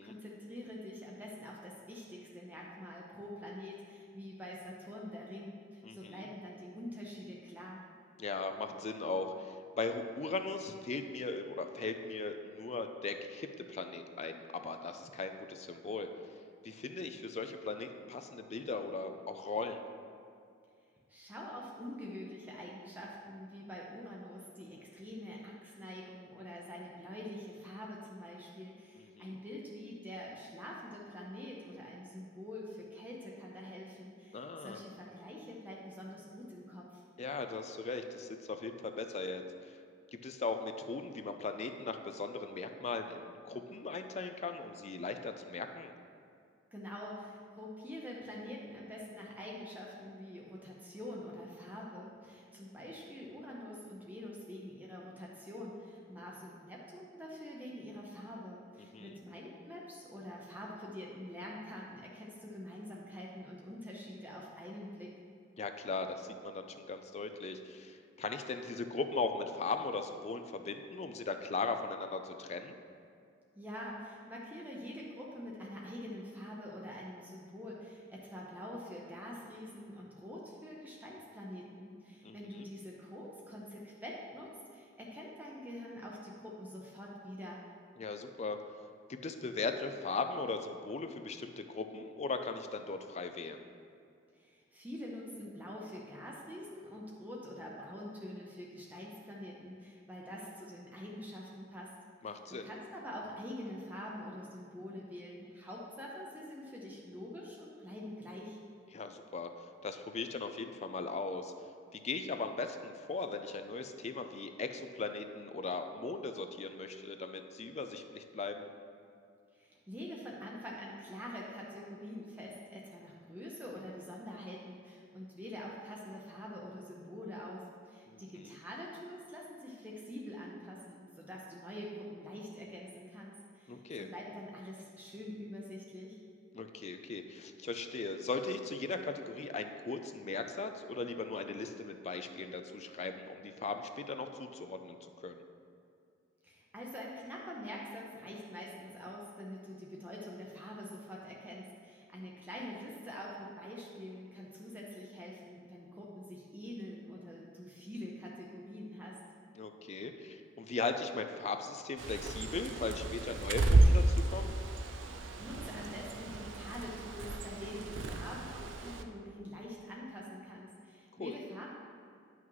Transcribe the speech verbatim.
Konzentriere dich am besten auf das wichtigste Merkmal pro Planet, wie bei Saturn der Ring. So Mhm. bleiben dann die Unterschiede klar. Ja, macht Sinn auch. Bei Uranus fehlt mir oder fällt mir nur der gekippte Planet ein, aber das ist kein gutes Symbol. Wie finde ich für solche Planeten passende Bilder oder auch Rollen? Schau auf ungewöhnliche Eigenschaften wie bei Uranus, die extreme Achsneigung oder seine bläuliche Farbe zum Beispiel. Mhm. Ein Bild wie der schlafende Planet oder ein Symbol für Kälte kann da helfen. Ah, Solche Vergleiche bleiben besonders gut im Kopf. ja, da hast du recht. Das sitzt auf jeden Fall besser jetzt. Gibt es da auch Methoden, wie man Planeten nach besonderen Merkmalen in Gruppen einteilen kann, um sie leichter zu merken? Genau, gruppiere Planeten am besten nach Eigenschaften wie Rotation oder Farbe. Zum Beispiel Uranus und Venus wegen ihrer Rotation, Mars und Neptun dafür wegen ihrer Farbe. Mhm. Mit Mindmaps oder farbkodierten Lernkarten erkennst du Gemeinsamkeiten und Unterschiede auf einen Blick. Ja klar, das sieht man dann schon ganz deutlich. Kann ich denn diese Gruppen auch mit Farben oder Symbolen verbinden, um sie dann klarer voneinander zu trennen? Ja, markiere jede Gruppe mit einer eigenen Farbe oder einem Symbol, etwa blau für Gasriesen und rot für Gesteinsplaneten. Wenn du Mhm. diese Codes konsequent nutzt, erkennt dein Gehirn auch die Gruppen sofort wieder. Ja, super. Gibt es bewährte Farben oder Symbole für bestimmte Gruppen oder kann ich dann dort frei wählen? Viele nutzen blau für Gasriesen und rot oder Brauntöne für Gesteinsplaneten, weil das zu den Eigenschaften passt. Macht Du Sinn. kannst aber auch eigene Farben oder Symbole wählen. Hauptsache, sie sind für dich logisch und bleiben gleich. Ja, super. Das probiere ich dann auf jeden Fall mal aus. Wie gehe ich aber am besten vor, wenn ich ein neues Thema wie Exoplaneten oder Monde sortieren möchte, damit sie übersichtlich bleiben? Lege von Anfang an klare Kategorien fest, etwa nach Größe oder Besonderheiten, und wähle auch passende Farbe oder Symbole aus. Mhm. Digitale Tools lassen sich flexibel anpassen, sodass du neue Gruppen leicht ergänzen kannst. So Okay. bleibt dann alles schön übersichtlich. Okay, okay, ich verstehe. Sollte ich zu jeder Kategorie einen kurzen Merksatz oder lieber nur eine Liste mit Beispielen dazu schreiben, um die Farben später noch zuzuordnen zu können? Also ein knapper Merksatz reicht meistens aus, damit du die Bedeutung der Farbe sofort erkennst. Eine kleine Liste auch mit Beispielen kann zusätzlich helfen, wenn Gruppen sich ähneln oder du viele Kategorien hast. Okay. Und wie halte ich mein Farbsystem flexibel, falls später neue Gruppen dazukommen? Nutze am besten digitale Tools, bei denen du Farben und Kategorien leicht anpassen kannst. Cool. Wähle Farben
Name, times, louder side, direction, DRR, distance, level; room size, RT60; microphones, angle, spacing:
voice 1, 0.0-7.8 21.1-37.0 46.7-65.1 73.6-87.6 94.3-101.9 102.2-108.6 119.5-136.2 146.4-159.2 165.4-171.7, left 1 dB, 10° right, -4 dB, 0.8 m, -46 dB
voice 2, 5.8-6.3 8.2-16.1 16.6-19.8 29.0-29.3 34.3-34.8 37.2-39.4 40.2-45.9 58.9-59.1 65.6-72.7 82.2-82.4 88.0-88.6 89.1-93.6 102.2-102.7 108.9-109.5 109.8-111.5 111.9-118.7 128.1-128.5 133.7-134.1 136.5-145.4 159.6-164.5 171.2-171.3, left 3 dB, 35° left, 8 dB, 0.4 m, -38 dB
Bird, 162.0-169.0, right 2 dB, 90° right, 0.5 m, -31 dB
10.5 x 5.9 x 3.1 m, 2.3 s
head